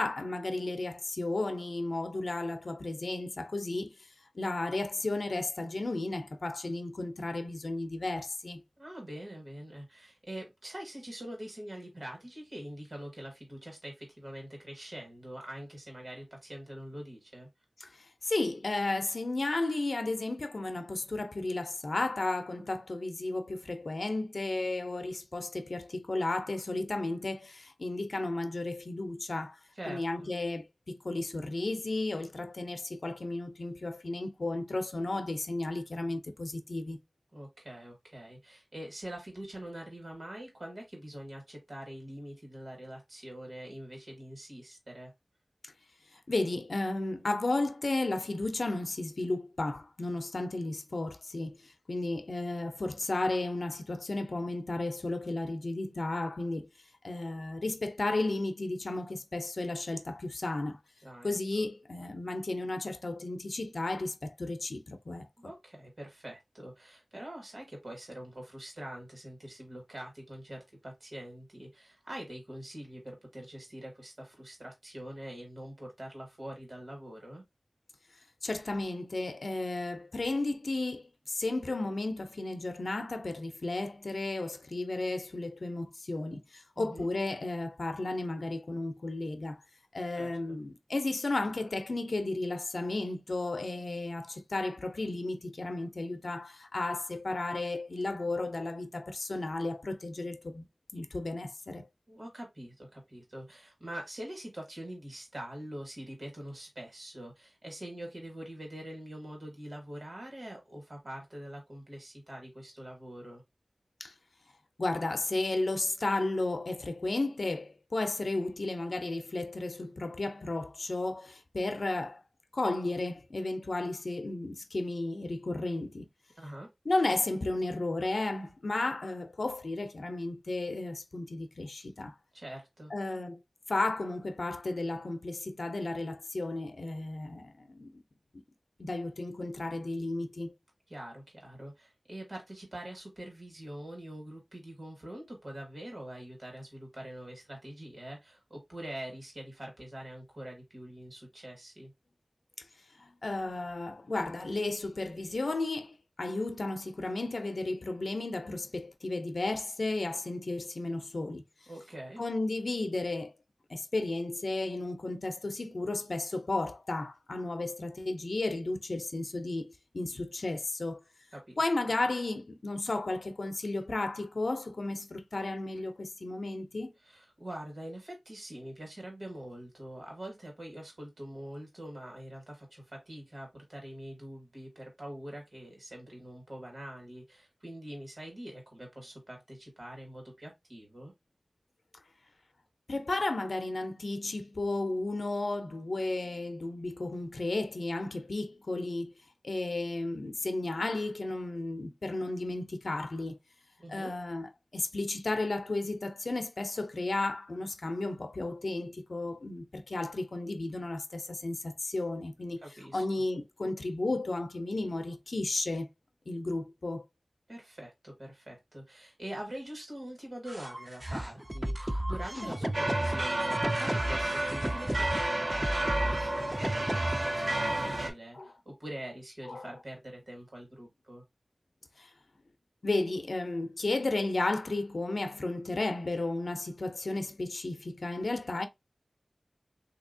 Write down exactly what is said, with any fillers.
Ah, magari le reazioni, modula la tua presenza, così la reazione resta genuina e capace di incontrare bisogni diversi. Ah, bene, bene. E sai se ci sono dei segnali pratici che indicano che la fiducia sta effettivamente crescendo, anche se magari il paziente non lo dice? Sì, ehm, segnali ad esempio come una postura più rilassata, contatto visivo più frequente o risposte più articolate solitamente indicano maggiore fiducia, quindi Certo. anche piccoli sorrisi o il trattenersi qualche minuto in più a fine incontro sono dei segnali chiaramente positivi. Okay, okay. E se la fiducia non arriva mai, quand'è che bisogna accettare i limiti della relazione invece di insistere? Vedi, ehm, a volte la fiducia non si sviluppa nonostante gli sforzi, quindi, ehm, forzare una situazione può aumentare solo che la rigidità, quindi, ehm, rispettare i limiti diciamo che spesso è la scelta più sana, Ah, ecco. così, ehm, mantieni una certa autenticità e rispetto reciproco, ecco. Okay, perfetto. Però sai che può essere un po' frustrante sentirsi bloccati con certi pazienti. Hai dei consigli per poter gestire questa frustrazione e non portarla fuori dal lavoro? Certamente, ehm, prenditi sempre un momento a fine giornata per riflettere o scrivere sulle tue emozioni, Mh-mh, oppure, ehm, parlane magari con un collega. certo. Ehm, esistono anche tecniche di rilassamento e accettare i propri limiti chiaramente aiuta a separare il lavoro dalla vita personale, a proteggere il tuo il tuo benessere. Ho capito, ho capito. Ma se le situazioni di stallo si ripetono spesso, è segno che devo rivedere il mio modo di lavorare o fa parte della complessità di questo lavoro? Guarda, se lo stallo è frequente, può essere utile magari riflettere sul proprio approccio per cogliere eventuali se- mh, schemi ricorrenti. Ah-ah. Non è sempre un errore, eh, ma eh, può offrire chiaramente eh, spunti di crescita. Certo. Eh, fa comunque parte della complessità della relazione, eh, d'aiuto a incontrare dei limiti. Chiaro, chiaro. E partecipare a supervisioni o gruppi di confronto può davvero aiutare a sviluppare nuove strategie? Oppure rischia di far pesare ancora di più gli insuccessi? Uhm, guarda, le supervisioni aiutano sicuramente a vedere i problemi da prospettive diverse e a sentirsi meno soli. Ok, Condividere esperienze in un contesto sicuro spesso porta a nuove strategie, riduce il senso di insuccesso. Vuoi capisco. magari, non so, qualche consiglio pratico su come sfruttare al meglio questi momenti? Guarda, in effetti sì, mi piacerebbe molto. A volte poi io ascolto molto, ma in realtà faccio fatica a portare i miei dubbi per paura che sembrino un po' banali. Quindi mi sai dire come posso partecipare in modo più attivo? Prepara magari in anticipo uno, due dubbi concreti, anche piccoli, ehm, segnali che non per non dimenticarli. Mhm. Uhm, esplicitare la tua esitazione spesso crea uno scambio un po' più autentico, mhmm, perché altri condividono la stessa sensazione, quindi Capisco. ogni contributo, anche minimo, arricchisce il gruppo. Perfetto, perfetto. E avrei giusto un'ultima domanda da farti. Durante la supervisione, sai se può essere utile sentire anche chi si dimostra meno disponibile, oppure rischio di far perdere tempo al gruppo? Vedi, ehm, chiedere agli altri come affronterebbero una situazione specifica in realtà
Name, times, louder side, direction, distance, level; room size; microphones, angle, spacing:
voice 1, 0.0-3.9 4.3-8.6 17.8-29.6 29.9-37.0 45.6-45.7 46.1-56.7 57.0-60.8 61.2-65.5 78.4-89.6 89.9-100.7 100.9-101.9 114.0-114.1 114.8-122.2 122.5-126.0 126.9-132.1 132.9-133.4 133.7-138.0 138.8-140.5 153.0-161.4 162.2-163.3 163.7-171.0 171.6-176.9 192.9-199.1 199.4-203.4 203.9-212.6 212.9-215.9 216.3-217.1 222.4-222.6 228.3-228.5 229.5-229.7 232.0-232.1 232.8-238.7, left 2 dB, 85° left, 0.5 m, -33 dB
voice 2, 8.8-17.5 29.7-30.3 37.3-45.1 61.0-61.4 65.4-77.4 86.8-87.1 90.1-90.6 102.1-113.4 126.4-126.7 132.3-132.9 140.9-151.9 161.7-162.2 171.3-171.6 177.0-191.1 203.8-204.1 212.6-213.0 217.5-231.2, right 1 dB, 60° right, 1.6 m, -44 dB
sound 1, 220.5-227.5, right 1 dB, 20° right, 0.3 m, -34 dB
sound 2, 222.7-228.1, right 1 dB, 80° right, 0.8 m, -31 dB
3.4 x 2.7 x 2.6 m
wide cardioid pair, 60°, 0 cm